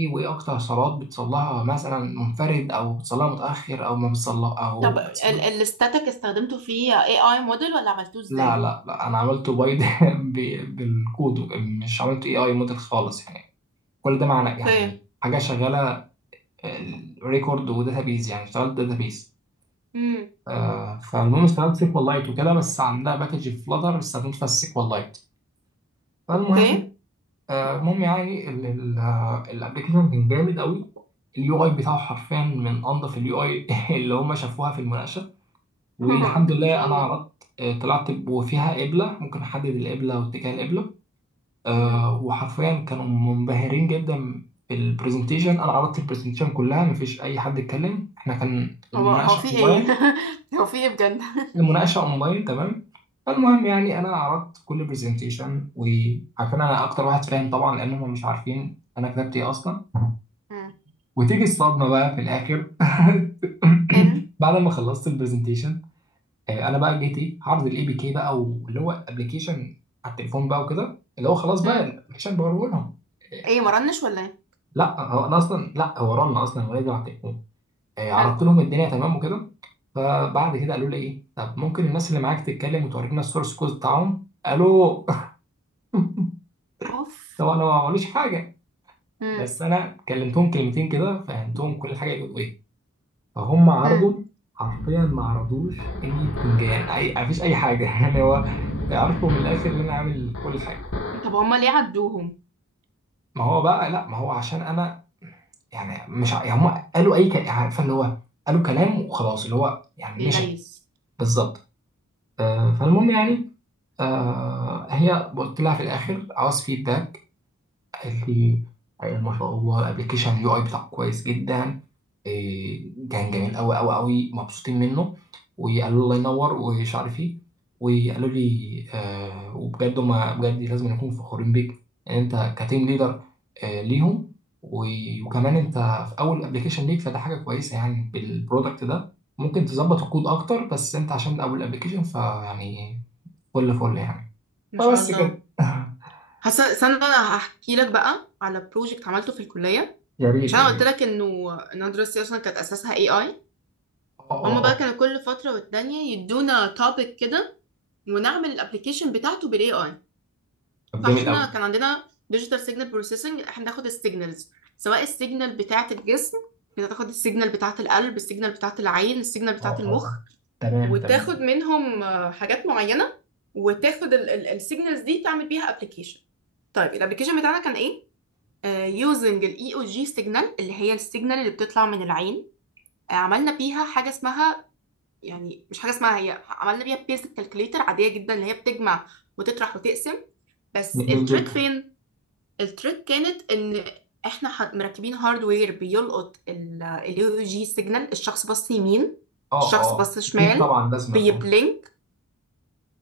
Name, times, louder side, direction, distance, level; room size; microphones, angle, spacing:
voice 1, 0.0-5.0 5.3-5.4 8.3-13.4 14.0-14.9 15.2-16.0 16.6-19.2 20.5-25.1 26.3-26.8 27.5-30.8 31.3-35.2 36.0-37.2 37.6-40.9 41.6-44.4 44.7-49.9 51.5-52.8 53.3-60.1 61.2-65.8 66.5-69.7 70.0-71.9 72.2-72.9 73.3-73.4 74.8-77.4 78.0-79.5 79.9-85.3 85.9-86.4 86.8-86.9 87.4-88.5 89.3-92.5 93.4-94.1 94.6-100.8 103.4-105.3 105.7-108.2 108.5-110.5 111.2-111.5 112.4-113.5 114.0-117.1 117.9-118.6 119.0-121.8 122.3-125.1 125.6-127.4 127.8-131.7 132.1-133.3 133.6-134.3 134.6-139.0 139.4-143.0 143.5-144.2 144.8-145.3 145.6-146.3 150.2-150.8 154.3-154.7 160.9-161.5 169.6-170.1 170.6-171.2 190.9-191.6 199.5-200.0 200.4-201.2, right 1 dB, 15° right, 1.8 m, -23 dB
voice 2, 4.8-8.6 14.6-14.9 16.8-16.9 19.9-20.3 26.6-26.8 36.0-36.4 36.7-37.1 41.7-42.0 48.9-51.5 60.5-60.7 63.9-64.2 71.6-71.9 73.4-74.3 78.2-78.3 86.9-87.1 89.2-89.5 93.8-94.0 101.2-102.3 110.2-110.6 144.7-145.3 146.4-149.9 150.5-153.3 154.4-157.5 158.1-160.0 161.0-162.0 162.3-164.4 164.8-166.4 166.8-170.2 170.8-173.1 173.5-176.1 176.7-177.9 178.6-182.4 183.1-184.5 185.2-189.0 189.4-190.2 190.7-191.8 192.6-193.9 194.2-199.1 199.6-200.7 201.1-201.7, right 5 dB, 90° right, 0.9 m, -23 dB
sound 1, 94.7-101.4, left 1 dB, 60° left, 2.5 m, -30 dB
8.1 x 7.0 x 3.6 m
head